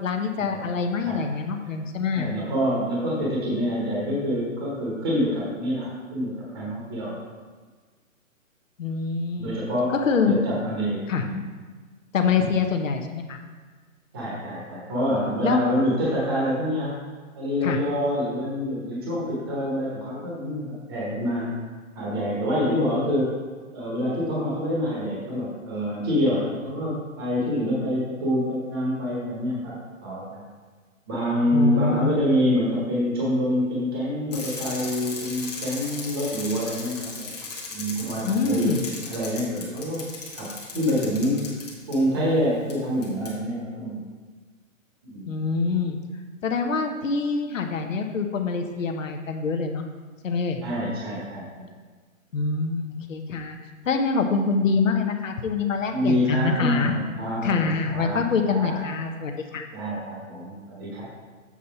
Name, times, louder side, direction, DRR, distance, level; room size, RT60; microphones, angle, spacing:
voice 1, 0.0-2.3 8.8-9.5 10.1-10.4 11.1-11.2 12.1-13.4 15.4-15.6 17.6-17.8 31.5-32.2 38.3-38.8 45.3-46.0 46.4-49.9 50.2-50.6 52.3-53.6 53.8-56.9 57.4-59.6, left 5 dB, 65° left, 4 dB, 0.9 m, -25 dB
voice 2, 2.1-7.1 9.4-9.9 10.2-11.4 14.1-16.9 17.3-21.5 21.9-23.3 23.7-29.8 30.0-30.4 31.1-37.3 37.7-38.8 39.1-40.0 40.3-40.5 40.7-41.4 41.9-44.0 45.0-45.3 50.6-51.7 55.9-58.2 58.4-58.8 59.7-61.0, equal, 20° right, -5 dB, 1.1 m, -26 dB
Bicycle, 34.3-42.0 42.7-42.8 43.0-43.3, left 4 dB, 30° left, 1.1 m, -37 dB
7.3 x 4.1 x 5.8 m, 1.4 s
hypercardioid pair, 170°, 41 cm